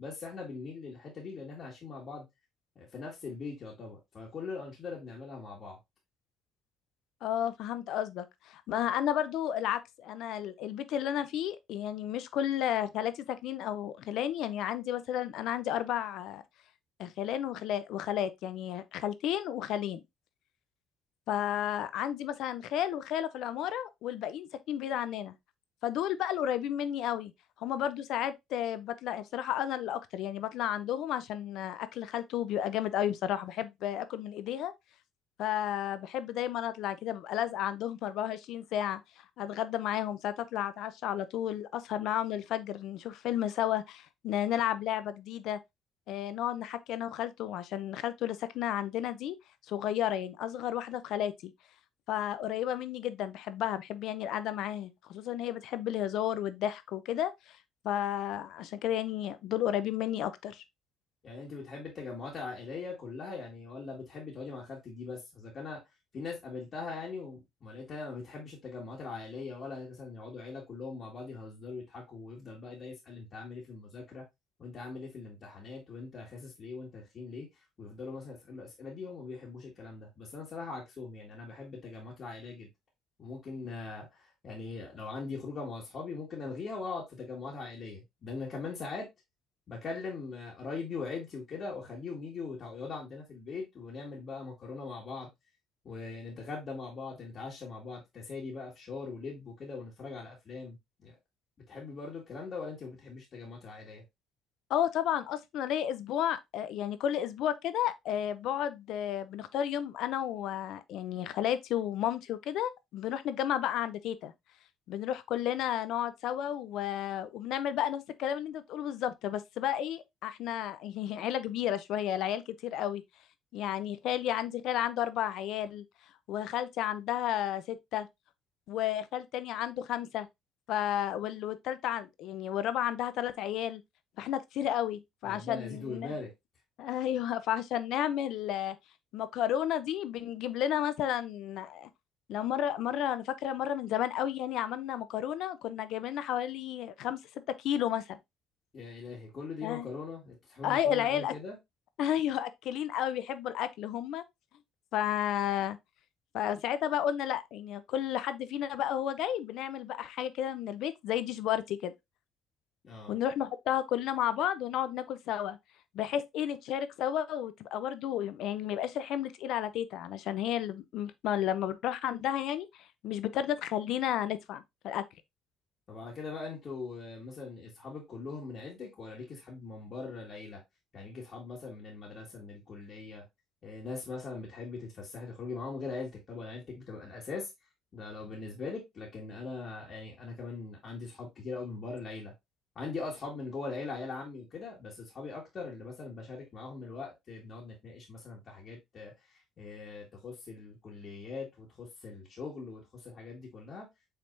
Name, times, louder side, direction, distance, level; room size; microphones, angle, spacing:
voice 1, 0.0-2.3 2.8-5.8 61.2-65.8 66.1-74.2 74.6-77.5 77.8-82.7 83.2-89.0 89.7-95.3 95.8-100.8 101.0-101.1 101.7-104.0 135.2-136.3 148.7-151.6 162.8-163.1 175.9-180.6 180.9-183.2 183.6-187.5 187.9-192.3 192.8-199.1 199.6-203.9, left 4 dB, 50° left, 1.8 m, -41 dB
voice 2, 7.2-16.4 17.0-20.0 21.3-25.3 25.8-27.3 27.6-34.7 35.4-39.0 39.4-45.6 46.1-49.4 49.7-51.5 52.1-57.6 57.8-60.6 104.7-114.3 114.9-123.0 123.5-125.8 126.3-128.1 128.7-130.3 130.7-133.8 134.2-136.1 136.8-138.8 139.1-141.9 142.3-147.2 147.6-148.2 149.6-149.9 150.6-151.3 152.0-154.2 154.9-155.8 156.3-161.9 163.1-165.6 165.9-175.0, left 11 dB, 75° left, 0.5 m, -32 dB
5.5 x 3.5 x 2.6 m
supercardioid pair, 80°, 0 cm